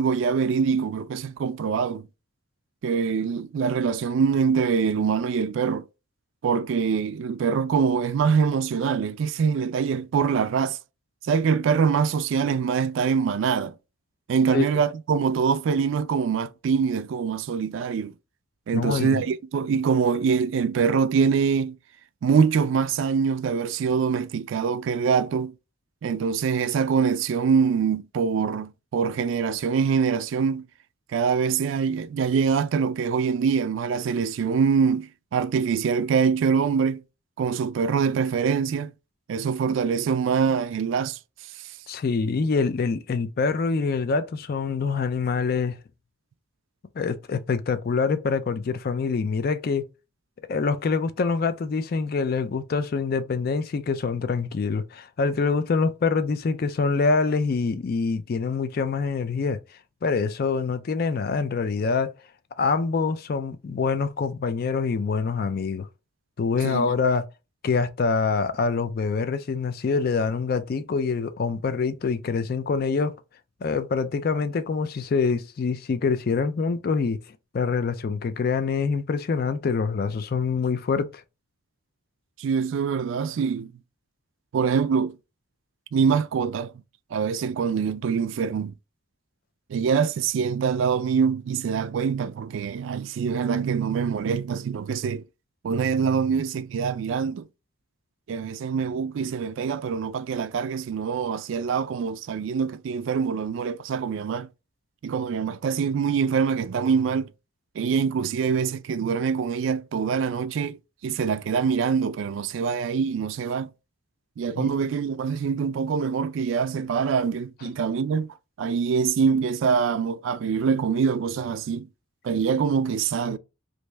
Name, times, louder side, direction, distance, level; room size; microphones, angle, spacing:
voice 1, 0.0-2.1 2.8-5.9 6.4-10.8 11.2-13.7 14.3-18.1 18.7-21.8 22.2-25.5 26.0-30.6 31.1-37.0 37.4-38.9 39.3-41.2 66.6-66.9 82.4-83.7 84.5-85.2 85.9-86.7 87.1-88.7 89.7-95.3 95.6-97.5 98.3-104.5 105.0-107.3 107.8-110.8 111.0-113.7 114.4-121.9 122.2-123.4, right 6 dB, 65° right, 0.3 m, -24 dB
voice 2, 18.7-19.2 41.9-45.8 47.0-49.9 50.5-59.6 60.0-62.1 62.6-65.9 66.4-67.2 67.6-73.1 73.6-77.2 77.5-81.2 114.6-114.7 117.6-117.7, left 4 dB, 45° left, 0.4 m, -25 dB
3.2 x 2.6 x 3.3 m
head